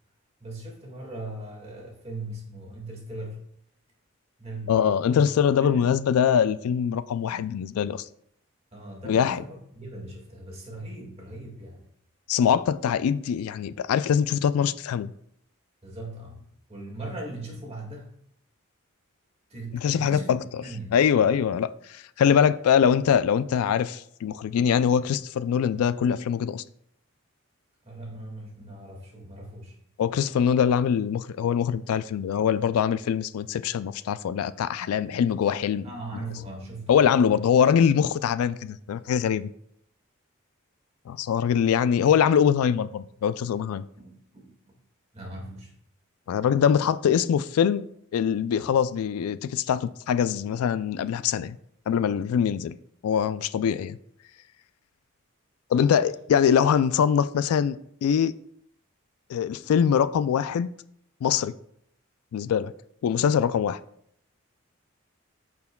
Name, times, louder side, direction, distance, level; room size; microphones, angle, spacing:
voice 1, 0.4-3.4 4.4-5.2 5.6-5.9 8.7-11.8 15.8-16.4 16.7-18.1 19.5-21.0 27.8-29.8 35.8-37.3 44.0-44.7 45.1-45.7, right 2 dB, 30° right, 1.8 m, -39 dB
voice 2, 4.7-8.1 9.0-9.4 12.3-15.1 19.7-20.6 20.9-26.6 30.0-35.9 36.9-39.5 41.1-43.9 46.3-47.9 48.1-51.6 51.9-52.8 53.0-54.0 55.7-58.3 59.3-60.7 61.2-61.5 62.3-62.7 63.0-63.8, left 8 dB, 90° left, 0.3 m, -23 dB
13.5 x 4.6 x 2.2 m
head